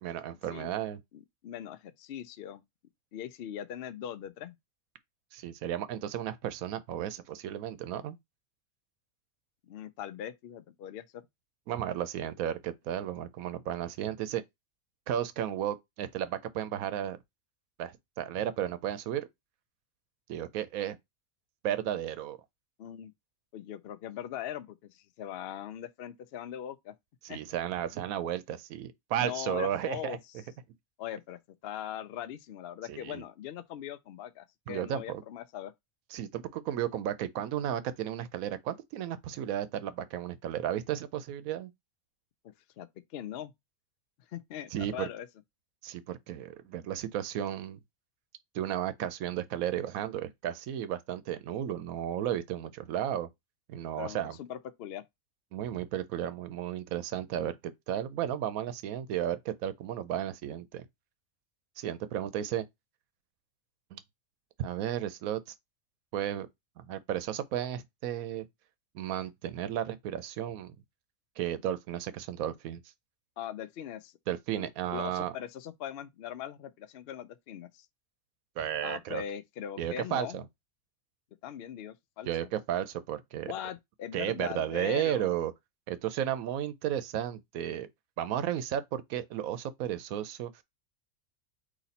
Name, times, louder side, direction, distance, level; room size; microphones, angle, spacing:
voice 1, 0.0-1.0 5.3-8.2 11.7-14.4 15.1-17.2 17.8-19.3 20.3-21.0 21.6-22.4 27.3-30.2 32.9-33.2 34.7-35.2 36.1-41.7 44.7-45.1 45.8-47.8 48.5-53.3 53.7-54.4 55.5-60.9 61.8-62.7 63.9-64.0 64.6-65.5 66.1-66.5 66.8-68.5 68.9-70.8 71.4-72.8 74.3-75.3 78.6-79.2 79.8-80.4 82.2-83.5 84.1-85.5 85.9-87.9 88.2-90.6, right 11 dB, 80° right, 1.0 m, -33 dB
voice 2, 1.1-2.6 3.1-4.6 9.7-11.2 22.8-23.1 23.5-26.9 27.3-27.4 29.2-30.2 31.0-35.7 42.8-42.9 43.1-43.5 44.3-45.3 54.0-55.0 73.4-74.1 74.5-77.9 78.8-80.4 81.4-82.5 83.5-85.4, left 10 dB, 65° left, 0.6 m, -40 dB
4.1 x 3.0 x 4.1 m
omnidirectional pair, 1.5 m